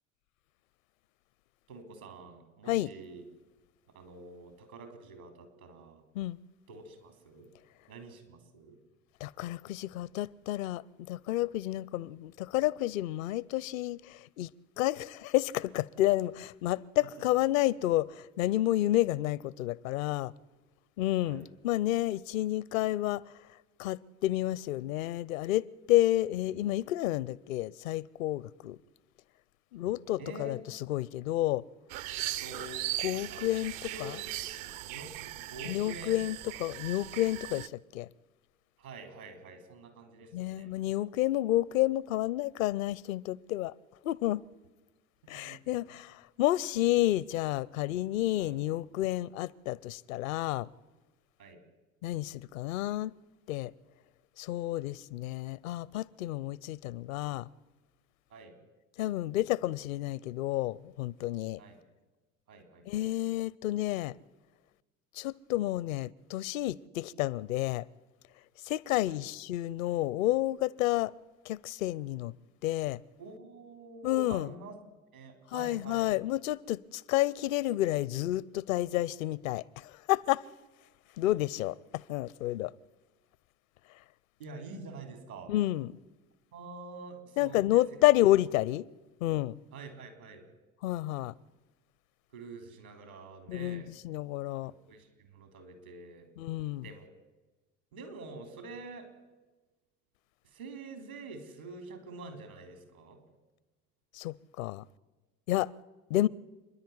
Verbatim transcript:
ともこさん、もはい。し、あの、宝くじが当たったら、うん。どうします？何します？宝くじが当たったら、宝くじなんか、宝くじ毎年いっかいぐらいしか買ってないのも、全く買わないと何も夢がないことだから、うん。はい。まあね、いち、にかいは買ってみますよね。で、あれって、えー今いくらなんだっけ最高額。ロトとかだとえすごいけど、ーっと、ごおく円とか に 億億円とか、におく円とかでしたっけ？はいはいはい、そんな感じでしたね、まあ、ね。におく円もごおく円も変わんないからな、人にとっては。でもし、じゃあ仮ににおく円あったとしたら、はい。何するかなって、そうですね。ああ、パッて今思いついたのが、はい。多分ベタかもしれないけど、本当に。はい。はいはい。えーとね、ちょっともうね、年いってきたので、世界一周の大型客船に乗って、おー、あうん、りますね。はいはいはい。はい。もうちょっと使い切れるぐらいずーっと滞在してみたい。どうでしょう？うんそういうの。いや、いいじゃないですか。うん。あー、そなんかのね、せ、乗ったり降りたり。うん。はいはいはい。はいはクルーズしながらい。クルーズね、しながら。美味しいもの食べて、うん。でも、でも、それ、せいぜい数百万じゃないですか？そっか。いや、でも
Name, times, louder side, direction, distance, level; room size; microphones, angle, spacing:
voice 1, 1.7-3.3 3.9-6.0 6.7-7.5 7.9-8.8 17.2-17.3 17.5-17.6 21.2-21.5 30.2-30.6 32.2-33.5 33.9-36.2 38.8-40.7 45.2-45.9 48.4-48.6 51.4-51.6 58.3-58.6 61.6-61.8 62.5-63.0 69.0-69.2 73.2-74.8 75.1-76.2 84.4-85.5 86.5-87.8 89.7-90.4 92.3-93.9 94.6-96.3 96.8-97.1 97.9-99.1 100.4-103.2, right 3 dB, 80° right, 3.7 m, -47 dB
voice 2, 9.2-10.8 11.1-14.5 14.8-20.3 21.0-23.2 23.8-28.8 29.7-31.6 33.0-34.2 35.7-38.1 40.3-43.7 44.0-44.4 45.3-50.7 52.0-53.1 53.5-53.7 54.4-57.5 59.0-61.6 62.9-64.1 65.2-67.9 68.6-71.1 71.5-72.3 72.6-73.0 74.0-74.5 75.5-80.4 81.2-82.7 85.5-85.9 87.4-88.9 89.2-89.6 90.8-91.3 93.5-94.7 96.4-96.9 104.1-104.8 105.5-105.7 106.1-106.3, left 15 dB, 70° left, 0.7 m, -30 dB
sound 1, 31.9-37.7, right 14 dB, 60° right, 0.7 m, -39 dB
27.5 x 10.5 x 9.5 m
figure-of-eight pair, 60°, 42 cm